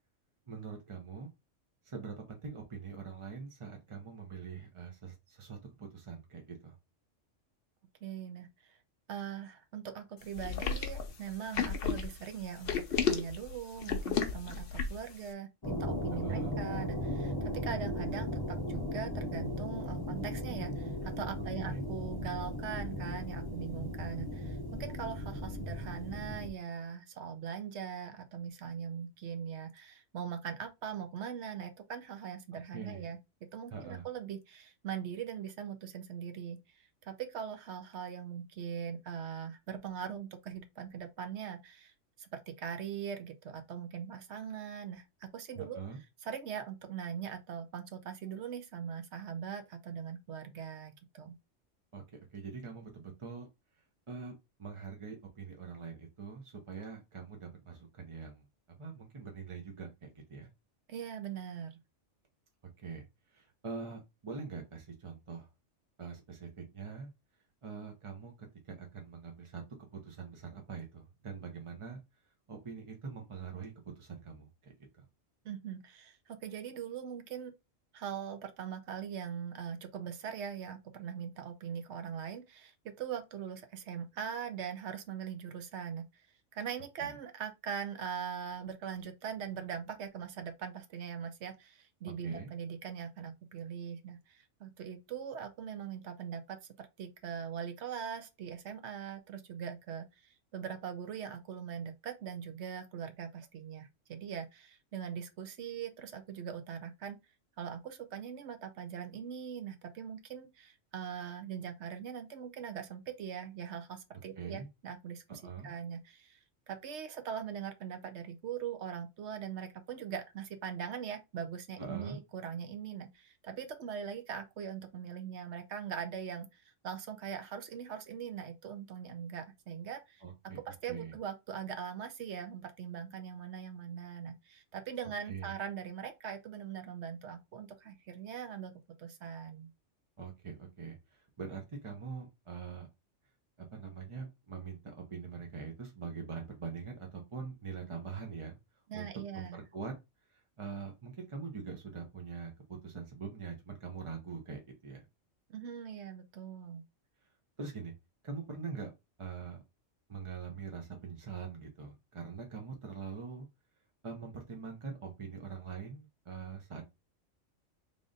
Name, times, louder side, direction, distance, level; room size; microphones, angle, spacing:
voice 1, 0.5-1.3 1.8-6.8 16.1-16.6 21.5-21.8 32.7-33.1 33.7-34.1 45.5-46.0 51.9-53.5 54.1-58.4 58.8-60.5 62.8-65.5 66.0-67.1 67.6-69.6 70.0-72.0 72.5-75.1 87.0-87.2 92.2-92.5 114.4-114.7 115.4-115.7 121.8-122.2 130.2-130.6 130.9-131.1 135.2-135.5 140.2-142.9 143.7-148.6 148.9-149.1 149.3-149.9 150.3-155.0 157.6-157.9 158.2-158.9 159.2-159.6 160.1-163.5 164.0-166.8, right 5 dB, 35° right, 0.5 m, -43 dB
voice 2, 8.0-8.8 9.1-33.2 33.5-45.8 46.2-51.4 60.9-61.8 75.4-77.5 77.9-86.3 86.5-107.2 107.6-116.4 116.7-130.2 130.6-138.7 139.0-139.7 148.9-149.6 155.5-156.8, right 8 dB, 70° right, 0.9 m, -41 dB
sound 1, 10.4-15.1, left 6 dB, 55° left, 0.8 m, -32 dB
sound 2, 15.6-26.5, left 1 dB, 25° left, 0.6 m, -37 dB
3.4 x 2.5 x 3.8 m
omnidirectional pair, 1.3 m